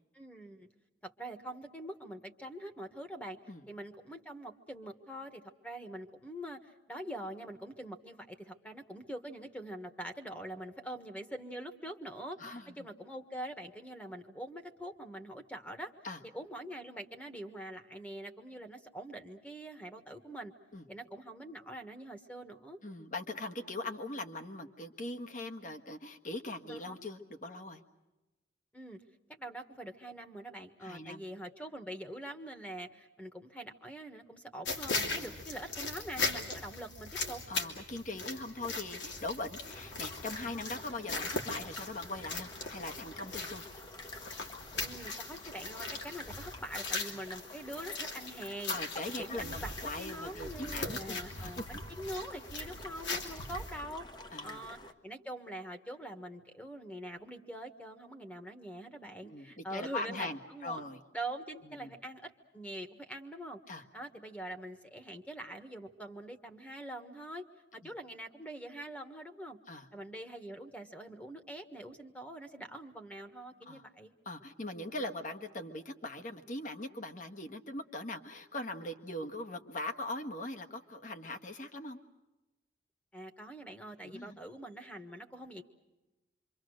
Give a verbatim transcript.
Ừm, thật ra thì không tới cái mức mà mình phải tránh hết mọi thứ đâu bạn. Ừm. Thì mình cũng ở trong một cái chừng mực thôi, thì thật ra thì mình cũng, ơ, đó giờ nha, mình cũng chừng mực như vậy thì thật ra nó cũng chưa có những cái trường hợp nào tệ tới độ là mình phải ôm nhà vệ sinh như lúc trước nữa. Nói chung là cũng ô kê đó bạn, kiểu như là, mình cũng uống mấy cái thuốc mà mình hỗ trợ đó, À. thì uống mỗi ngày luôn bạn cho nó điều hòa lại nè, rồi cũng như là nó sẽ ổn định cái hệ bao tử của mình, Ừm. thì nó cũng hông đến nỗi là nó như hồi xưa nữa. Ừm, bạn thực hành cái kiểu ăn uống lành mạnh mà, kiểu, kiêng khem rồi, ờ, kỹ càng vậy lâu chưa? Được bao lâu rồi? Ừm, chắc đâu đó cũng phải được hai năm rồi đó bạn. Ờ, hai tại năm. vì hồi trước mình bị dữ lắm nên là mình cũng thay đổi á, thì nó cũng sẽ ổn hơn, mình thấy được cái lợi ích của nó mà, thì mình sẽ có động lực mình tiếp tục. Ờ, phải kiên trì chứ hông thôi thì đổ bệnh. Nè, trong hai năm đó có bao giờ bạn thất bại rồi sau đó bạn quay lại hông? Hay là thành công trơn tru? Ừm, có chứ bạn ơi, chắc chắn là sẽ có thất bại rồi, tại vì mình là một cái đứa rất thích ăn hàng, Ờ, kể đặc nghe biệt cái là lần ăn mà vặt thất các bại mà món như chiến thắng đi. là, ờ, bánh tráng nướng này kia, đúng hông? Nó hông tốt đâu. À. Ờ, thì nói chung là hồi trước là mình, kiểu, ngày nào cũng đi chơi hết trơn, hông có ngày nào mình ở nhà hết á bạn. Ừm, đi chơi là có Ừ, ăn nên là hàng, có ngon rồi. đúng, chính chắc là Ừm. phải ăn ít nhiều gì cũng phải ăn, đúng hông? Ờ. Đó, thì bây giờ là mình sẽ hạn chế lại, ví dụ một tuần mình đi tầm hai lần thôi, hồi Ừm. trước là ngày nào cũng đi, giờ hai lần thôi, đúng hông? Ờ. Rồi mình đi thay vì mình uống trà sữa thì mình uống nước ép nè, uống sinh tố thì nó sẽ đỡ hơn phần nào thôi, kiểu như Ờ, vậy. ờ, nhưng mà những cái lần mà bạn đã từng bị thất bại đó mà chí mạng nhất của bạn là cái gì? Nó tới mức cỡ nào? Có nằm liệt giường, có vật vã, có ói mửa hay là có có hành hạ thể xác lắm hông? À, có nha bạn ơi, tại vì bao tử của mình nó hành mà nó cũng hông nhẹ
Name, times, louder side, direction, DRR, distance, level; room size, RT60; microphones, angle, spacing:
voice 1, 0.1-0.7 1.0-3.4 3.7-15.9 16.3-20.5 20.9-22.8 26.7-27.0 28.7-29.0 29.3-37.4 41.0-41.3 44.7-48.7 49.2-54.0 54.4-60.8 61.1-63.6 63.9-67.5 67.7-69.6 69.9-74.1 83.1-85.6, right 1 dB, 10° left, 6 dB, 1.4 m, -44 dB
voice 2, 12.4-12.7 16.0-16.2 20.7-20.8 22.8-27.8 30.8-31.2 35.1-35.4 37.5-43.6 48.7-51.7 53.1-53.2 54.3-54.6 59.2-61.0 61.7-61.9 63.7-63.8 67.8-67.9 69.7-69.9 73.7-73.8 74.2-82.0 84.0-84.4, left 2 dB, 45° left, 5 dB, 1.6 m, -41 dB
sound 1, 34.6-53.8, left 3 dB, 85° left, 2.9 m, -40 dB
sound 2, 39.7-54.9, left 2 dB, 25° left, 1.1 m, -49 dB
26.5 x 25.0 x 6.5 m, 1.1 s
head